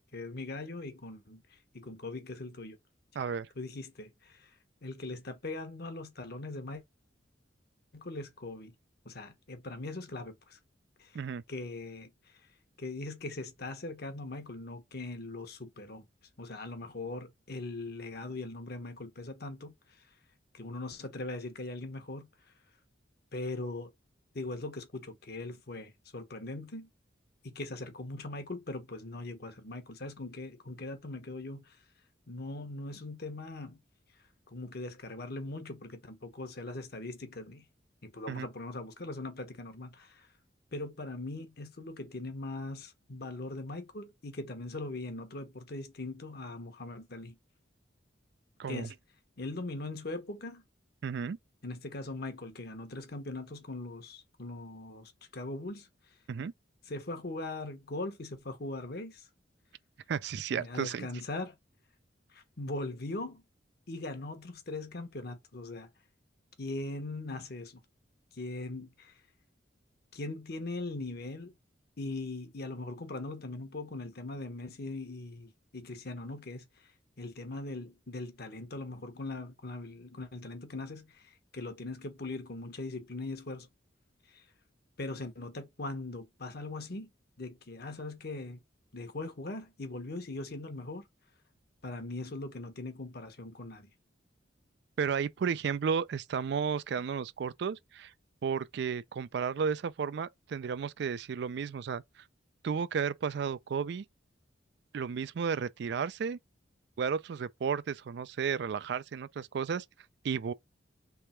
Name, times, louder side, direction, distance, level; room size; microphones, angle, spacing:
voice 1, 0.1-2.8 3.6-4.5 4.8-6.8 7.9-8.7 9.0-10.6 11.0-11.2 11.5-12.4 12.8-16.1 16.4-20.1 20.5-22.3 23.3-23.9 24.3-26.9 27.4-31.8 32.3-33.8 34.5-37.6 38.0-40.3 40.7-47.4 48.7-48.9 49.4-50.6 51.6-55.9 56.9-59.3 60.5-61.5 62.3-63.4 63.9-65.9 66.6-67.8 68.3-69.1 70.1-71.5 72.0-76.9 77.2-83.7 84.3-84.4 85.0-87.1 87.4-88.6 88.9-91.0 91.8-93.9, left 2 dB, 55° left, 1.1 m, -40 dB
voice 2, 3.2-3.5 11.1-11.4 38.3-38.5 48.6-48.9 51.0-51.4 56.3-56.5 60.1-61.1 95.0-98.1 98.4-102.0 102.6-104.0 104.9-106.4 107.0-109.8 110.2-110.5, right 6 dB, 60° right, 0.3 m, -33 dB
3.5 x 3.3 x 4.3 m
head